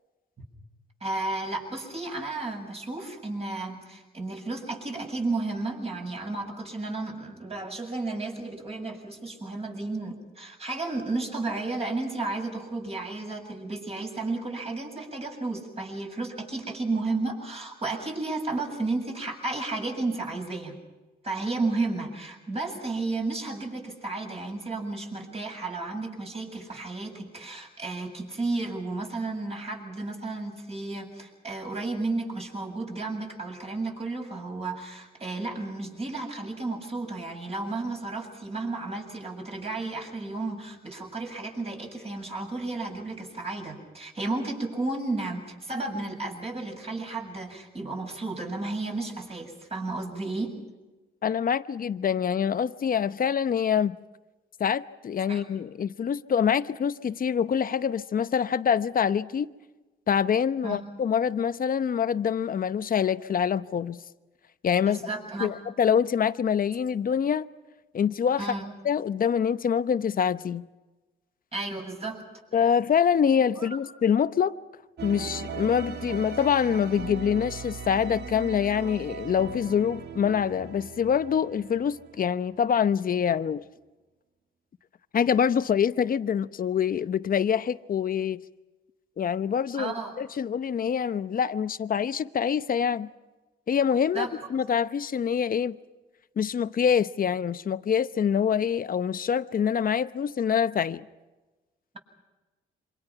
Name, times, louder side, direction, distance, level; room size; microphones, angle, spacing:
voice 1, 1.0-20.8 21.2-50.5 55.3-55.4 60.6-60.9 64.8-65.5 68.4-68.7 71.5-72.2 73.5-73.7 89.8-90.2 94.1-94.3, right 3 dB, 30° right, 7.7 m, -33 dB
voice 2, 51.2-54.0 54.6-59.5 60.1-64.0 64.6-65.0 65.4-67.5 67.9-68.5 68.8-70.7 72.5-74.6 75.0-83.6 85.1-88.4 89.2-93.1 93.7-95.8 96.4-101.0, left 7 dB, 45° left, 0.9 m, -25 dB
sound 1, 75.0-82.6, right 6 dB, 55° right, 2.1 m, -39 dB
27.0 x 25.5 x 5.9 m
cardioid pair, 90°, 20 cm